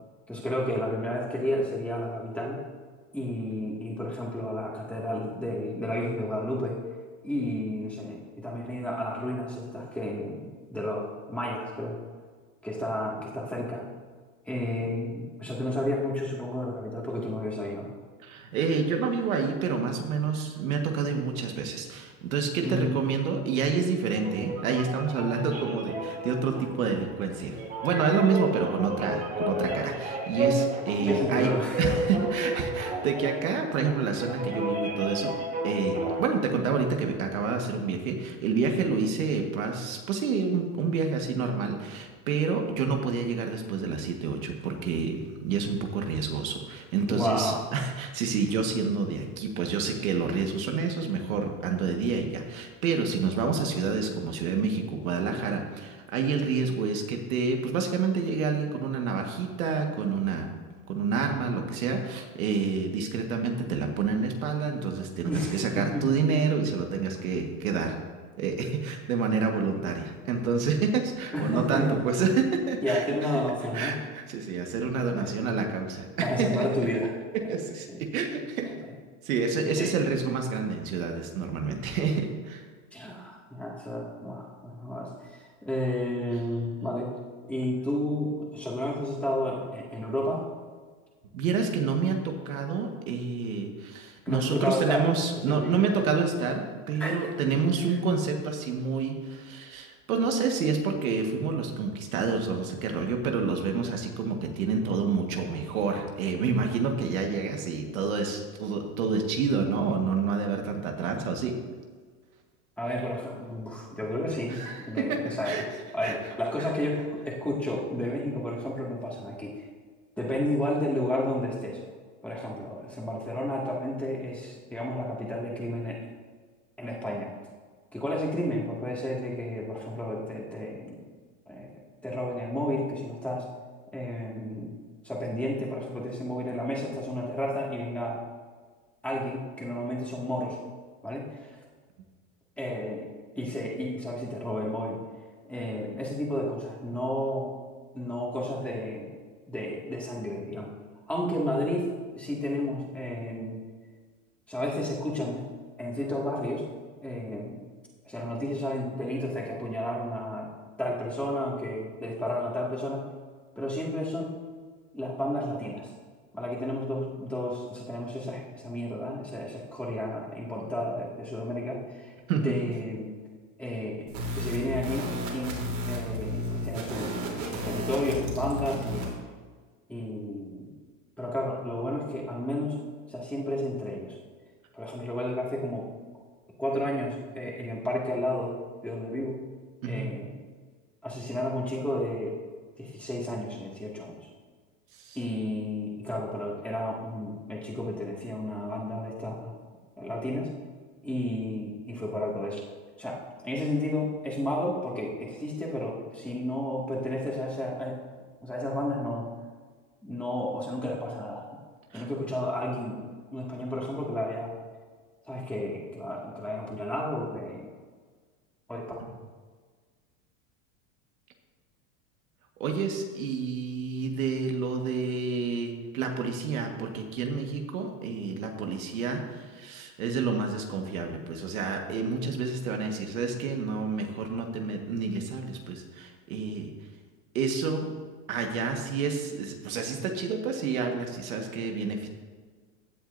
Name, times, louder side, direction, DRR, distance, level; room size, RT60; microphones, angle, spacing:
voice 1, 0.3-2.6 3.1-6.8 7.2-12.0 12.6-13.9 14.5-17.9 22.6-22.9 31.0-31.8 47.1-47.6 65.3-66.1 71.3-72.0 72.8-74.0 75.1-75.3 76.2-77.1 77.9-78.0 78.7-78.8 79.8-79.9 82.9-87.1 87.4-90.5 94.3-95.1 95.5-96.1 97.0-97.3 112.8-115.5 115.9-119.6 120.2-121.8 122.2-126.0 126.8-127.3 127.9-131.0 131.5-131.7 132.0-133.5 133.9-134.7 135.0-138.2 139.0-140.6 141.0-141.6 142.6-143.1 143.4-145.0 145.5-147.5 147.9-149.1 149.5-150.7 151.1-153.6 154.5-155.5 155.8-156.7 157.0-157.6 158.1-160.5 160.8-163.0 163.6-164.4 164.9-165.9 166.3-173.1 173.6-174.1 174.3-179.1 179.9-180.7 181.2-182.8 183.1-184.2 184.7-185.9 186.6-188.6 188.8-189.4 189.8-190.4 191.0-192.4 192.8-194.3 195.1-199.5 200.0-200.5 201.0-202.6 203.0-203.2 203.4-208.0 208.4-209.3 210.0-211.5 211.9-213.0 213.3-214.5 215.3-217.7 218.7-218.9, left 1 dB, 5° left, -3 dB, 2.1 m, -32 dB
voice 2, 18.2-31.5 31.8-35.4 35.6-60.5 60.9-68.0 68.4-73.3 73.7-76.7 77.3-78.7 79.2-82.6 91.3-111.6 114.5-115.6 116.0-116.2 116.6-116.7 172.3-172.5 189.8-190.1 195.0-195.2 211.9-212.0 222.6-236.7 237.3-237.9 238.3-242.1, right 5 dB, 80° right, 3 dB, 1.7 m, -28 dB
sound 1, 24.2-36.3, right 2 dB, 20° right, 1.5 m, -32 dB
sound 2, 174.1-179.1, equal, 65° right, 3.4 m, -33 dB
16.0 x 8.7 x 2.7 m, 1.5 s
supercardioid pair, 125°, 41 cm